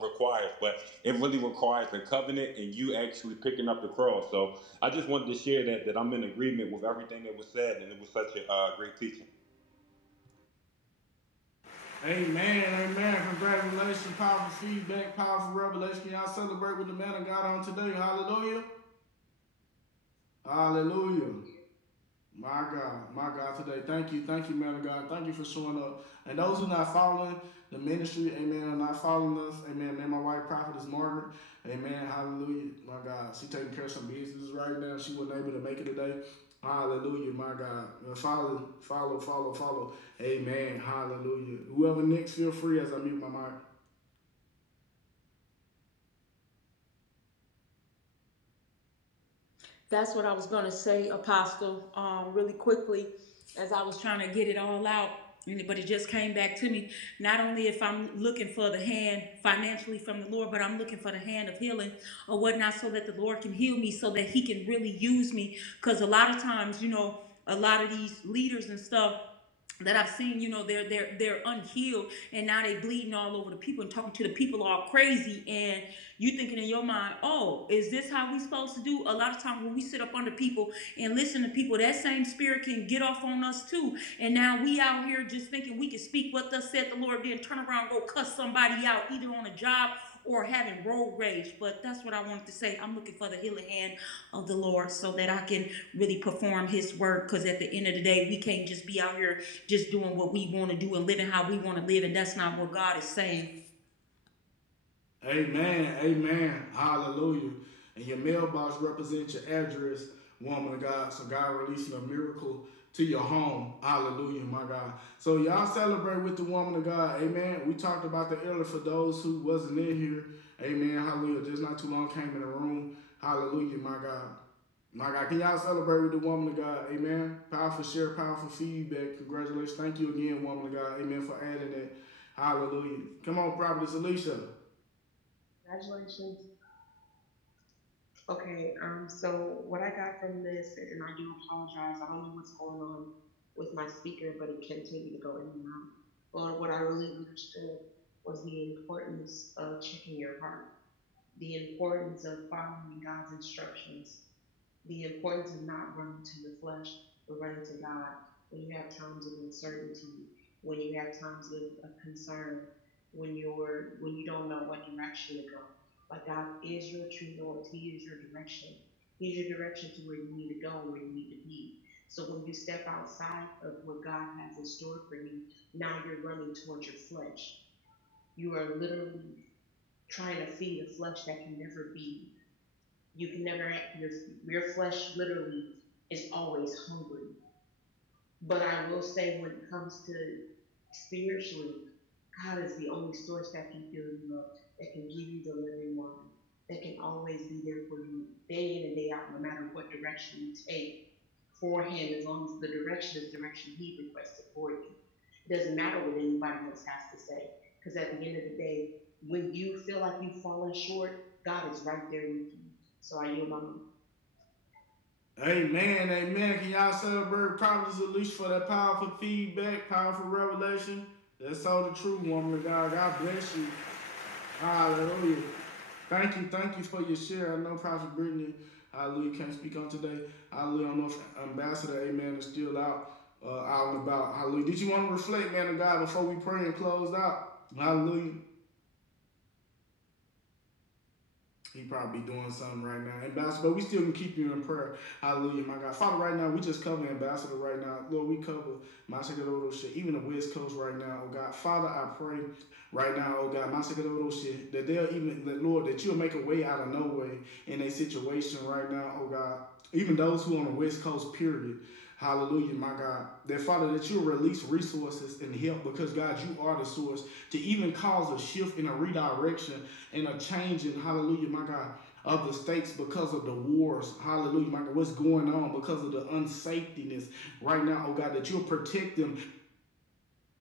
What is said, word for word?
requires, but it really requires a covenant and you actually picking up the cross. So I just wanted to share that, that I'm in agreement with everything that was said, and it was such a uh, great teaching. Amen, amen. Congratulations, powerful feedback, powerful revelation. Can y'all celebrate with the man of God on today? Hallelujah. Hallelujah. My God, my God today. Thank you, thank you, man of God. Thank you for showing up. And those who are not following the ministry, amen, are not following us, amen. Man, my wife prophet is Margaret, amen, hallelujah. My God, she taking care of some business right now. She wasn't able to make it today. Hallelujah, my God. Follow, follow, follow, follow. Amen, hallelujah. Whoever next, feel free as I mute my mic. That's what I was going to say, Apostle, um, really quickly, as I was trying to get it all out. But it just came back to me. Not only if I'm looking for the hand financially from the Lord, but I'm looking for the hand of healing or whatnot, so that the Lord can heal me, so that he can really use me. Because a lot of times, you know, a lot of these leaders and stuff that I've seen, you know, they're they're they're unhealed, and now they bleeding all over the people and talking to the people all crazy, and you thinking in your mind, oh, is this how we supposed to do? A lot of times when we sit up under people and listen to people, that same spirit can get off on us too. And now we out here just thinking we can speak what thus said the Lord, then turn around and go cuss somebody out, either on a job or having road rage. But that's what I wanted to say. I'm looking for the healing hand of the Lord, so that I can really perform his word. Because at the end of the day, we can't just be out here just doing what we want to do and living how we want to live. And that's not what God is saying. Amen. Amen. Hallelujah. And your mailbox represents your address, woman of God. So God releasing a miracle to your home. Hallelujah, my God. So y'all celebrate with the woman of God. Amen. We talked about that earlier for those who wasn't in here. Amen. Hallelujah. Just not too long came in the room. Hallelujah, my God. My God. Can y'all celebrate with the woman of God? Amen. Powerful share, powerful feedback. Congratulations. Thank you again, woman of God. Amen, for adding that. Hallelujah. Come on, Prophetess Alicia. Congratulations. Okay, um, so what I got from this, and I do apologize, I don't know what's going on with my speaker, but it continued to go in and out. But what I really understood was the importance of checking your heart, the importance of following God's instructions, the importance of not running to the flesh, but running to God when you have times of uncertainty, when you have times of, of concern, when you're when you don't know what direction to go. But God is your true Lord. He is your direction. He's your direction to where you need to go, where you need to be. So when you step outside of what God has in store for you, now you're running towards your flesh. You are literally trying to feed a flesh that can never be. You can never, your, your flesh literally is always hungry. But I will say, when it comes to spiritually, God is the only source that can fill you up, that can give you the living water, that can always be there for you day in and day out, no matter what direction you take for him, as long as the direction is the direction he requested for you. It doesn't matter what anybody else has to say, because at the end of the day, when you feel like you've fallen short, God is right there with you. So I yield my mind. Amen, amen. Can y'all celebrate Prophetess Alicia for that powerful feedback, powerful revelation? That's all the truth, woman of God. God bless you. Hallelujah. Thank you, thank you for your share. I know Prophet Brittany, hallelujah, can't speak on today. Hallelujah. I don't know if Ambassador, amen, is still out, uh, out and about. Hallelujah. Did you want to reflect, man of God, before we pray and close out? Hallelujah. He probably doing something right now. Ambassador, but we still can keep you in prayer. Hallelujah, my God. Father, right now, we just cover Ambassador right now. Lord, we cover my shit, even the West Coast right now, oh God. Father, I pray right now, oh God, my shit, that they'll even, that Lord, that you'll make a way out of no way in a situation right now, oh God. Even those who are on the West Coast, period. Hallelujah, my God. That, Father, that you'll release resources and help, because, God, you are the source, to even cause a shift and a redirection and a change in, hallelujah, my God, of the states because of the wars. Hallelujah, my God. What's going on because of the unsafetyness right now, oh God, that you'll protect them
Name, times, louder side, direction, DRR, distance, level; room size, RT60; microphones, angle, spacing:
voice 1, 0.0-9.1, right 2 dB, 25° right, 7 dB, 0.4 m, -32 dB
voice 2, 11.6-18.7 20.4-21.4 22.3-36.4 36.6-43.5 105.2-110.1 110.4-112.6 112.9-124.3 124.9-134.5 215.4-221.1 221.4-233.0 233.4-237.4 237.7-238.4 241.7-259.6 259.9-279.4, left 2 dB, 35° left, 2 dB, 1.2 m, -32 dB
voice 3, 21.2-21.6 135.6-137.0 138.3-143.1 143.6-145.9 146.3-147.8 148.2-150.7 151.3-154.2 154.8-157.0 157.3-158.2 158.5-160.3 160.6-162.7 163.1-165.7 166.1-168.8 169.2-177.6 178.1-179.4 180.1-182.3 183.1-185.7 186.1-187.5 188.4-190.4 190.9-191.9 192.3-194.5 194.8-196.3 196.7-201.0 201.5-205.0 205.5-207.5 207.8-208.9 209.2-211.2 211.4-212.7 213.0-213.8 214.7-214.8, left 2 dB, 55° left, 5 dB, 0.9 m, -39 dB
voice 4, 49.9-53.1 53.5-55.1 55.5-67.1 67.5-69.1 69.8-89.9 90.2-103.5, left 4 dB, 85° left, 8 dB, 0.7 m, -30 dB
8.4 x 6.6 x 3.8 m, 0.73 s
head